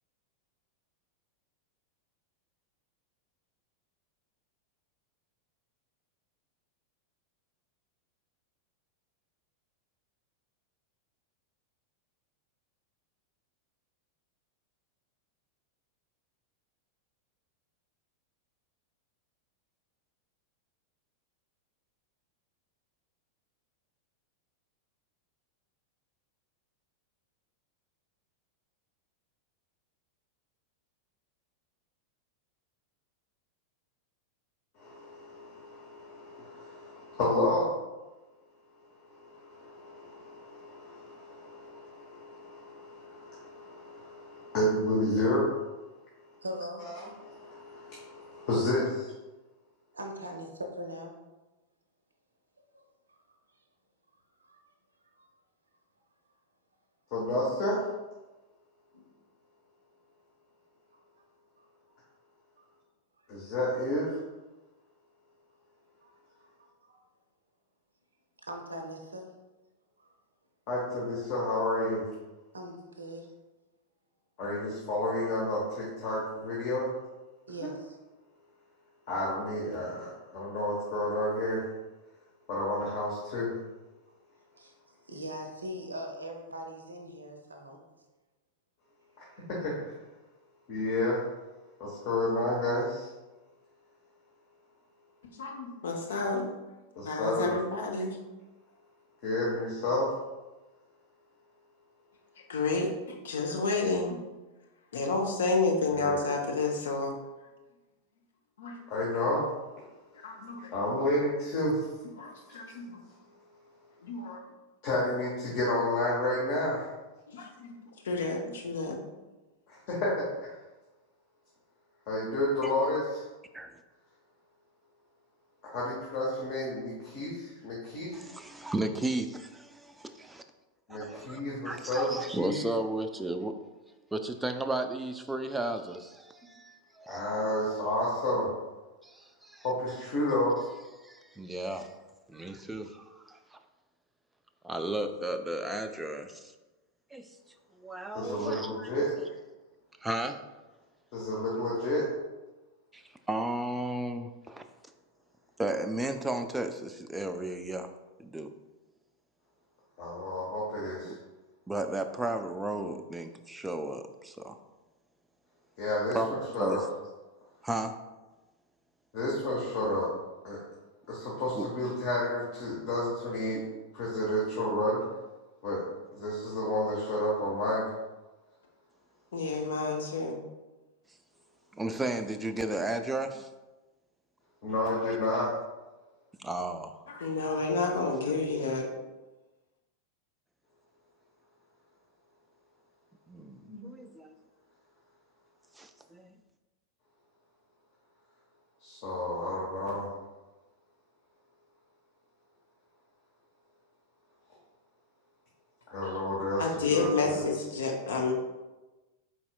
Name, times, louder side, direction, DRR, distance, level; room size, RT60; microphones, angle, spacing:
voice 1, 34.8-37.7 39.1-45.5 47.0-49.1 57.1-57.8 63.3-64.2 70.7-72.0 74.4-76.9 79.1-81.6 82.5-83.5 89.2-89.9 90.7-91.2 91.8-93.1 97.0-97.5 99.2-100.1 105.9-106.2 108.9-109.5 110.7-111.8 114.8-116.9 119.7-120.3 122.1-123.2 125.6-128.2 130.9-132.1 132.4-132.6 137.1-138.5 139.6-140.7 148.1-149.1 151.1-152.0 160.0-161.1 165.8-166.8 169.1-170.1 170.4-170.6 171.1-173.6 173.9-175.0 175.6-175.8 176.1-177.9 184.6-185.5 193.6-193.8 198.8-200.1 205.9-206.6 206.9-207.4, left 1 dB, 45° left, -5 dB, 1.0 m, -31 dB
voice 2, 46.4-46.9 49.9-51.1 52.7-53.2 54.5-54.6 55.2-55.3 58.9-59.1 60.9-61.0 61.6-61.7 62.6-62.7 66.0-66.2 66.6-67.0 68.4-69.3 70.0-70.1 72.5-73.3 77.5-78.0 84.6-87.8, equal, 75° right, 4 dB, 0.6 m, -41 dB
voice 3, 95.4-96.5 97.0-98.2 102.5-104.2 104.9-107.1 108.6-108.7 110.2-110.7 112.2-113.0 114.0-114.4 117.3-117.7 118.0-119.0 179.3-180.4 187.1-188.9 206.1-206.2 206.6-208.3, left 3 dB, 65° left, 2 dB, 0.6 m, -30 dB
voice 4, 128.1-130.4 130.9-133.6 134.1-137.2 139.0-139.7 141.0-141.9 142.3-143.6 144.6-146.5 147.1-147.4 147.8-148.9 149.2-149.3 150.0-150.4 152.9-154.6 155.6-157.9 158.2-158.5 161.0-161.2 161.7-164.6 166.1-166.9 167.6-167.9 171.5-171.7 181.7-183.5 186.4-187.0 193.3-194.3 195.7-196.3, right 1 dB, 5° right, 7 dB, 0.3 m, -34 dB
4.7 x 4.1 x 2.2 m, 1.1 s
figure-of-eight pair, 90°, 0 cm